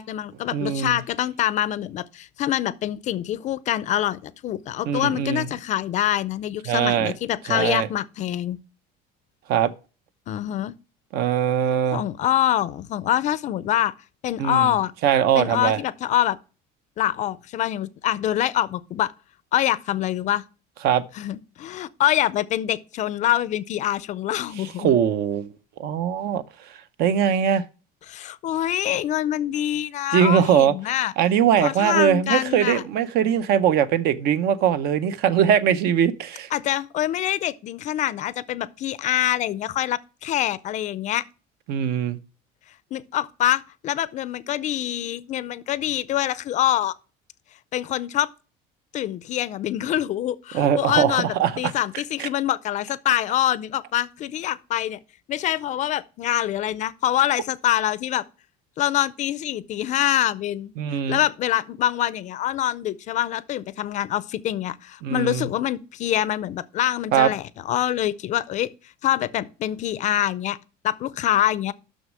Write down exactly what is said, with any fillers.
แต่มันก็แบอืบรสชาติก็มต้องตามมามันเหมือนแบบถ้ามันแบบเป็นสิ่งที่คู่กันอร่อยและถูกอะเอาอืก็ว่ามันก็มน่าจะๆขายได้นะในยุคๆใช่สมัยเนี้ยที่แบบใช่ข้าวยากหมากแพงครับอะฮะเออของอ้อของอ้อถ้าสมมุติว่าเป็นอ้ออืมอะใช่อ้อเป็นอ้อทำอะไรที่แบบถ้าอ้อแบบลาออกใช่ป่ะอย่างอ่ะโดนไล่ออกมาปุ๊บอะอ้ออยากทำอะไรรู้ป่ะ ครับ อ้ออยากไปเป็นเด็กชงเหล้าไปเป็น พี อาร์ ชงเหล้า โอ้โฮอ๋อได้ไงอะโอ๊ยเงินมันดีนะอ้อจริงเหรอเห็นน่ะอันนี้แหวเขาทกมากเลยำกัไม่เคยได้นน่ะไม่เคยได้ยินใครบอกอยากเป็นเด็กดริงก์มาก่อนเลยนี่ครั้งแรกในชีวิตอาจจะโอ๊ยไม่ได้เด็กดิ้งขนาดนั้นอาจจะเป็นแบบ พี อาร์ อะไรอย่างเงี้ยคอยรับแขกอะไรอย่างเงี้ยอืมนึกออกเปล่าแล้วแบบเงินมันก็ดีเงินมันก็ดีด้วยแล้วคืออ้อเป็นคนชอบตื่นเที่ยงอะเบนก็รู้เออว่าอ๋ออ้อนอนแบบตีสามตีสี่คือมันเหมาะกับไลฟ์สไตล์อ้อนึกออกเปล่าคือที่อยากไปเนี่ยไม่ใช่เพราะว่าแบบงานหรืออะไรนะเพราะว่าไลฟ์สไตล์เราที่แบบเรานอนตีสี่ตีห้าเบน อืมแล้วแบบเวลาบางวันอย่างเงี้ยอ้อนอนดึกใช่ป่ะแล้วตื่นไปทำงานออฟฟิศอย่างเงี้ยอืมันรู้สึกว่ามมันเพลียมันเหมือนแบบร่างมันจะแหลกครับอะอ้อเลยคิดว่าเอ้ยถ้าไปแบบเป็น พี อาร์ อย่างเงี้ยรับลูกค้าอย่างเงี้ย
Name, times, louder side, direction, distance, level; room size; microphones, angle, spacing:
voice 1, 0.0-8.6 10.3-10.7 11.9-13.9 14.2-14.9 15.3-16.4 17.0-19.1 19.5-20.4 21.1-25.0 28.1-31.1 31.6-32.8 36.5-41.2 42.9-46.9 47.7-48.3 48.9-55.0 55.3-58.2 58.8-68.7 69.0-70.6 70.8-71.7, left 12 dB, 40° left, 0.5 m, -25 dB
voice 2, 0.5-1.0 4.9-5.5 6.7-7.1 7.5-7.9 9.5-9.7 11.1-12.0 14.4-14.7 15.0-15.8 20.8-21.0 24.8-25.5 25.8-26.4 27.0-27.6 30.1-30.7 31.2-36.5 41.7-42.2 50.5-52.3 60.8-61.2 65.0-65.5 67.1-67.3, right 9 dB, 60° right, 0.7 m, -21 dB
6.4 x 6.3 x 6.2 m
cardioid pair, 155°, 19 cm